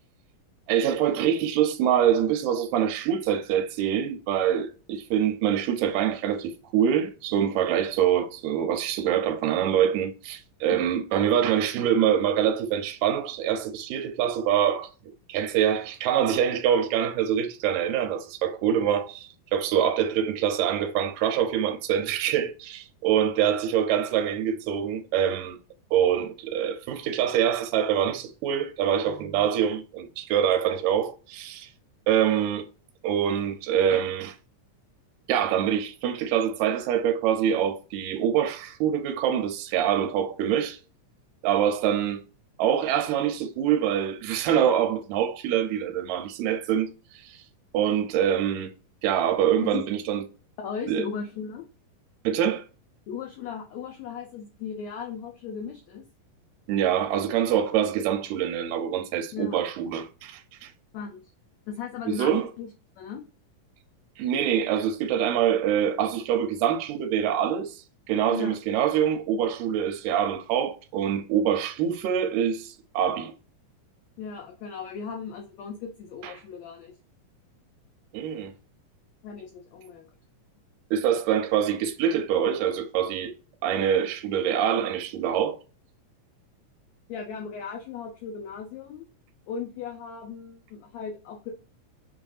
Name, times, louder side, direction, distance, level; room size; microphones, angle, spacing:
voice 1, 0.7-14.9 15.3-25.6 25.9-31.7 32.1-32.7 33.0-34.4 35.3-40.8 41.4-42.2 42.6-47.4 47.7-48.7 49.0-50.2 50.9-51.0 52.2-52.6 56.7-60.7 62.1-62.5 64.2-73.3 76.2-76.3 78.1-78.5 80.9-83.3 83.6-85.6, right 9 dB, 80° right, 2.1 m, -25 dB
voice 2, 50.6-51.6 53.1-56.0 59.3-59.6 60.9-61.3 61.7-63.2 68.3-68.6 74.2-76.9 79.2-80.1 81.3-81.4 87.1-89.0 89.5-91.5, left 6 dB, 85° left, 1.5 m, -37 dB
5.5 x 2.5 x 2.3 m
omnidirectional pair, 4.0 m